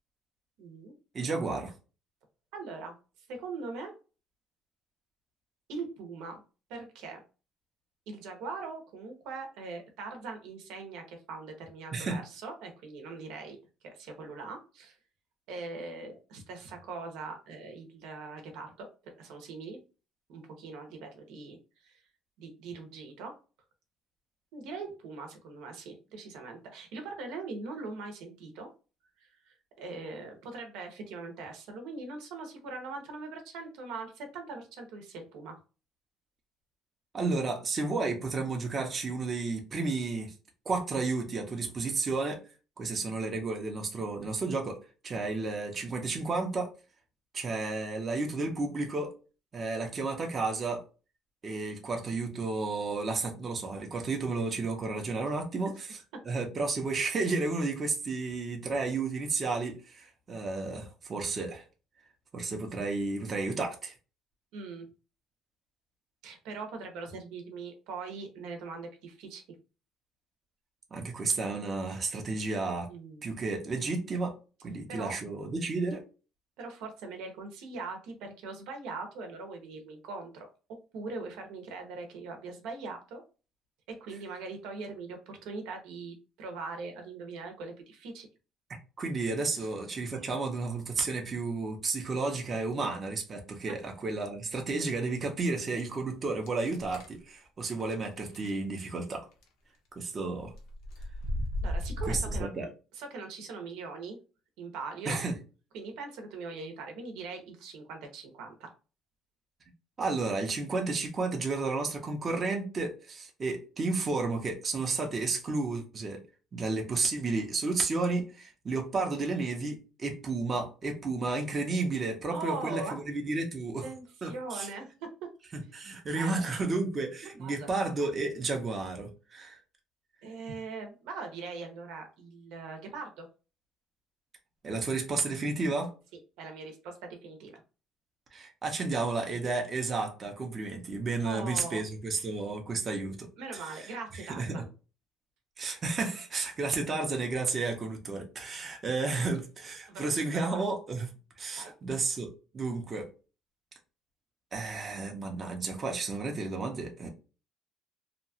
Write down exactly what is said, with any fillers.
Mm. Il giaguaro. Allora, secondo me il puma, perché il giaguaro comunque eh, Tarzan insegna che fa un determinato verso e quindi non direi che sia quello là. Eh, stessa cosa eh, il ghepardo, perché sono simili, un pochino a livello di, di- di ruggito. Direi il puma, secondo me, sì, decisamente. Il leopardo e levi non l'ho mai sentito, eh, potrebbe effettivamente esserlo, quindi non sono sicura al novantanove per cento, ma al settanta per cento che sia il puma. Allora, se vuoi potremmo giocarci uno dei primi quattro aiuti a tua disposizione. Queste sono le regole del nostro, del nostro gioco. C'è il cinquanta cinquanta, c'è l'aiuto del pubblico, eh, la chiamata a casa e il quarto aiuto, la sta- non lo so, il quarto aiuto me lo ci devo ancora ragionare un attimo. Eh, però se vuoi scegliere uno di questi tre aiuti iniziali, eh, forse, forse potrei, potrei aiutarti. Mm. Però potrebbero servirmi poi nelle domande più difficili. Anche questa è una strategia Mm. più che legittima, quindi ti Però, lascio decidere. però forse me li hai consigliati perché ho sbagliato e allora vuoi venirmi incontro. Oppure vuoi farmi credere che io abbia sbagliato e quindi magari togliermi l'opportunità di provare ad indovinare quelle più difficili. Quindi adesso ci rifacciamo ad una valutazione più psicologica e umana rispetto che a quella strategica. Devi capire se il conduttore vuole aiutarti o se vuole metterti in difficoltà. Questo, Allora, siccome so questo che sta a non, te. so che non ci sono milioni in palio, quindi penso che tu mi voglia aiutare, quindi direi il cinquanta e cinquanta. Allora, il cinquanta cinquanta è giocato dalla nostra concorrente e ti informo che sono state escluse dalle possibili soluzioni Leopardo delle Nevi e Puma. E Puma, incredibile, proprio quella che Oh, volevi dire tu. attenzione! Rimangono dunque Mannaggia. Ghepardo e Giaguaro. Eh, ma direi allora il ghepardo. È la tua risposta definitiva? Sì, è la mia risposta definitiva. Accendiamola ed è esatta, complimenti, ben, ben speso Oh, questo questo aiuto. meno male, grazie Tarzan. Grazie Tarzan e grazie al conduttore. Eh, Soprattutto, proseguiamo. vai. Adesso, dunque, eh, mannaggia, qua ci sono veramente delle domande eh,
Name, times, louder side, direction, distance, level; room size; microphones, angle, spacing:
voice 1, 0.6-0.9 2.5-2.9 3.3-3.9 5.7-6.4 6.7-7.2 8.1-13.6 13.8-15.0 15.5-19.8 20.3-22.0 22.4-23.3 24.5-28.7 29.2-35.6 64.5-64.9 66.2-69.4 72.9-73.2 74.9-75.1 76.6-80.5 80.9-83.2 83.9-88.3 89.5-89.7 90.1-90.4 93.7-93.8 101.6-104.2 104.6-105.2 105.7-108.7 122.3-123.0 123.8-125.3 126.2-126.5 127.2-127.7 130.2-133.3 136.4-137.5 141.2-141.8 142.1-142.2 143.4-144.7 149.9-150.1 151.6-151.7, right 4 dB, 80° right, 0.8 m, -41 dB
voice 2, 1.1-1.7 11.9-12.2 37.1-40.3 40.6-42.4 42.8-44.8 45.0-46.7 47.3-49.1 49.5-50.8 51.4-55.7 56.3-61.6 62.3-63.9 70.9-72.9 73.2-74.4 74.6-76.0 89.0-99.3 100.0-100.5 102.0-102.7 105.1-105.3 110.0-116.2 116.5-123.9 124.2-124.7 125.5-129.6 134.6-135.9 138.3-143.3 143.5-144.6 145.6-151.1 151.4-153.1 154.5-157.1, right 3 dB, 25° right, 0.6 m, -32 dB
sound 1, 96.5-97.1 97.8-97.9 98.3-98.5 99.1-99.4 100.3-102.4, left 1 dB, 75° left, 0.8 m, -34 dB
2.9 x 2.3 x 2.7 m
cardioid pair, 155°, 0 cm